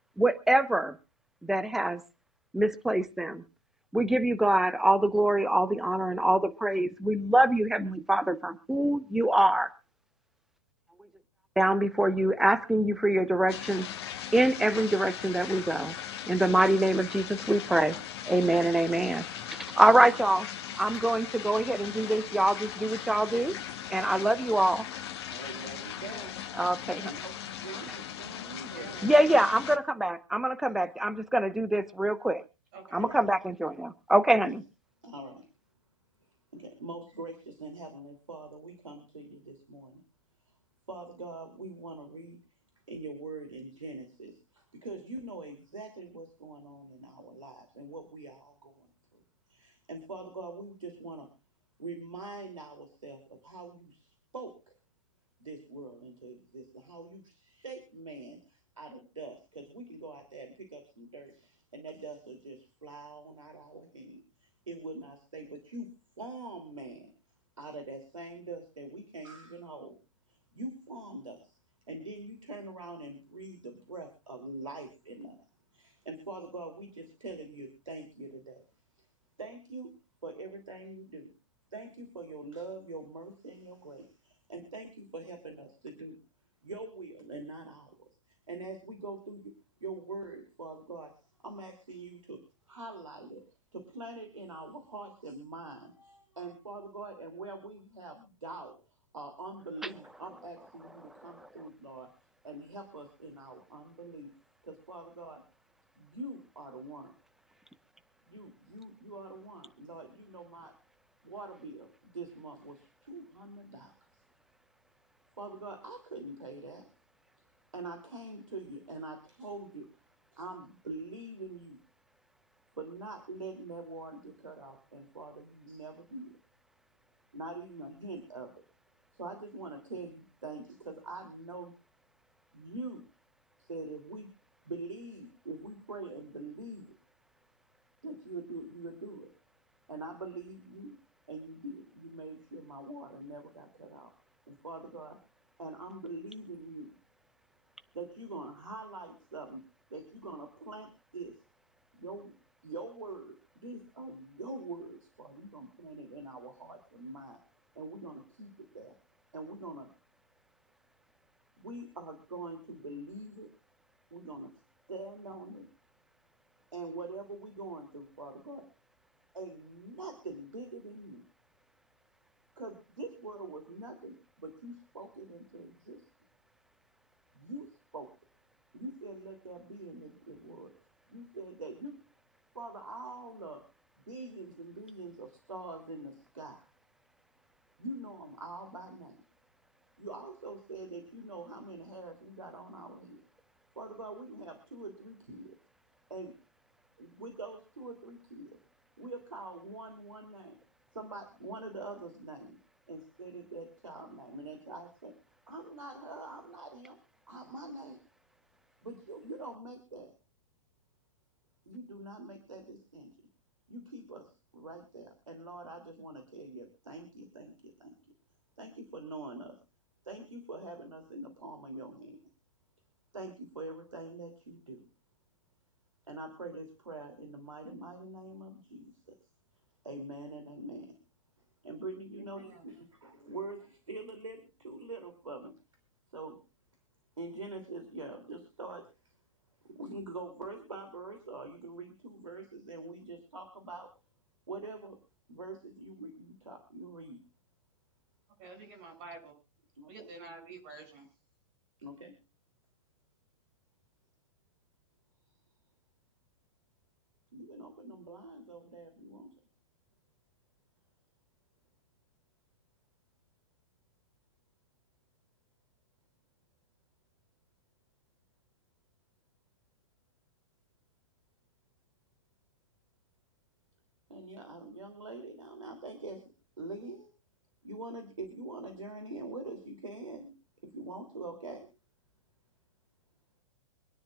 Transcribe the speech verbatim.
whatever that has misplaced them. We give you, God, all the glory, all the honor, and all the praise. We love you, Heavenly Father, for who you are. And we just down before you, asking you for your direction in every direction that we go. In the mighty name of Jesus, we pray. Amen and amen. All right, y'all. I'm going to go ahead and do this. Y'all just do what y'all do. And I love you all. Okay. Yeah, yeah. I'm going to come back. I'm going to come back. I'm just going to do this real quick. I'm going to come back and join you. Okay, honey. All right. Okay. Most gracious and heavenly Father, we come to you this morning. Father God, we want to read in your word in Genesis because you know exactly what's going on in our lives and what we are all going through. And Father God, we just want to remind ourselves of how you spoke this world into existence, how you shaped man out of dust, because we can go out there and pick up some dirt and that dust will just fly on out of our hands. It will not stay, but you formed man out of that same dust that we can't even hold. You formed us, and then you turn around and breathe the breath of life in us. And Father God, we just telling you thank you today. Thank you for everything you do. Thank you for your love, your mercy, and your grace. And thank you for helping us to do your will and not ours. And as we go through your word, Father God, I'm asking you to highlight it, to plant it in our hearts and minds. And Father God, and where we have doubt or unbelief, I'm asking you to come through, Lord, and help us in our unbelief. Because Father God, you are the one. You, you, you are the one. Lord, you know my water bill this month was two hundred dollars. Father God, I couldn't pay that. And I came to you and I told you, I'm believing you for not letting that water get cut off. And Father, you never did. Not even a hint of it. So I just want to tell you thank you, because I know you said if we believe, if we pray and believe it, that you'll do it, you'll do it. And I believe you, and you did. You made sure my water never got cut off. And Father God, and I'm believing you that you're going to highlight something, that you're going to plant this, your, your word. These are your words, Father. You're going to plant it in our hearts and minds, and we're going to keep it there. And we're going to, we are going to believe it. We're going to stand on it. And whatever we're going through, Father God, ain't nothing bigger than you. Because this world was nothing, but you spoke it into existence. You spoke it. You said, let there be, and it, it was. You said that you, Father, all the billions and billions of stars in the sky, you know them all by name. You also said that you know how many hairs we got on our head. Father God, we can have two or three kids. And with those two or three kids, we'll call one one name, somebody, one of the other's name, instead of that child's name. And that child said, I'm not her, I'm not him, I'm my name. But you, you don't make that. You do not make that distinction. You keep us right there. And Lord, I just want to tell you, thank you, thank you, thank you. Thank you for knowing us. Thank you for having us in the palm of your hand. Thank you for everything that you do. And I pray this prayer in the mighty, mighty name of Jesus. Amen and amen. And Brittany, you know, words still a little too little for me. So in Genesis, yeah, just start. We can go verse by verse, or you can read two verses, and we just talk about whatever verses you read. You talk, you read. Okay, let me get my Bible. We get the N I V version. Okay. You can open them blinds over there if you want to. And yeah, a young lady down there, I think it's Lee. You wanna, if you wanna journey in with us, you can. If you want to, okay.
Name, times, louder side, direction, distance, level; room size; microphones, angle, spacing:
voice 1, 0.2-0.9 1.4-2.0 2.5-3.4 3.9-9.7 11.6-13.9 14.3-15.9 16.3-18.0 18.3-19.2 19.5-20.5 20.8-23.5 23.9-24.8 26.6-27.1 29.0-32.4 32.9-34.6, right 1 dB, ahead, 0.9 m, -25 dB
sound 1, 13.5-29.8, left 10 dB, 55° left, 1.3 m, -39 dB
voice 2, 19.7-20.2 21.7-21.9 24.0-24.2 25.3-26.3 27.0-29.0 32.9-33.2 34.4-34.5 35.0-35.5 36.5-40.0 40.9-42.4 42.9-48.9 49.1-49.2 49.5-51.3 51.8-54.7 55.4-67.1 67.6-70.0 70.3-71.6 71.9-75.4 75.7-78.6 79.0-79.1 79.4-81.3 81.7-86.2 86.6-87.9 88.3-89.5 89.8-92.4 92.7-93.4 93.7-98.8 99.1-102.1 102.4-104.3 104.6-105.4 106.0-107.1 108.2-110.7 111.2-113.9 115.4-116.9 117.7-119.9 120.3-121.8 122.8-126.3 127.3-128.5 129.1-131.7 132.5-133.1 133.6-134.3 134.6-136.9 138.0-139.3 139.9-141.0 141.3-144.1 144.5-145.2 145.6-146.9 147.9-149.6 149.9-151.4 152.0-152.3 152.6-157.4 157.7-158.9 159.3-159.9 161.6-163.5 164.1-164.5 164.9-165.6 166.7-168.6 169.3-171.2 172.6-176.0 177.3-178.1 178.7-180.7 181.1-182.0 182.5-183.6 184.1-186.7 187.8-189.2 190.0-193.2 193.8-195.6 196.1-196.4 197.0-198.6 199.0-200.6 200.9-202.6 202.9-205.1 205.5-207.0 207.3-208.0 208.8-210.1 211.7-213.2 213.7-217.9 218.6-219.6 220.0-222.2 223.1-224.9 226.1-229.2 229.8-231.0 231.6-235.5 236.1-236.3 237.2-238.9 239.7-243.9 244.5-245.0 245.3-247.2 249.7-250.1 251.8-252.1 257.3-259.3 274.1-277.1 277.6-280.3 280.6-281.7, right 2 dB, 80° right, 2.9 m, -44 dB
voice 3, 25.7-26.3 28.7-29.1 32.7-33.0 232.2-232.6 248.4-249.4 249.9-251.1, right 4 dB, 40° right, 6.5 m, -48 dB
26.0 x 10.0 x 2.4 m
figure-of-eight pair, 110°, 16 cm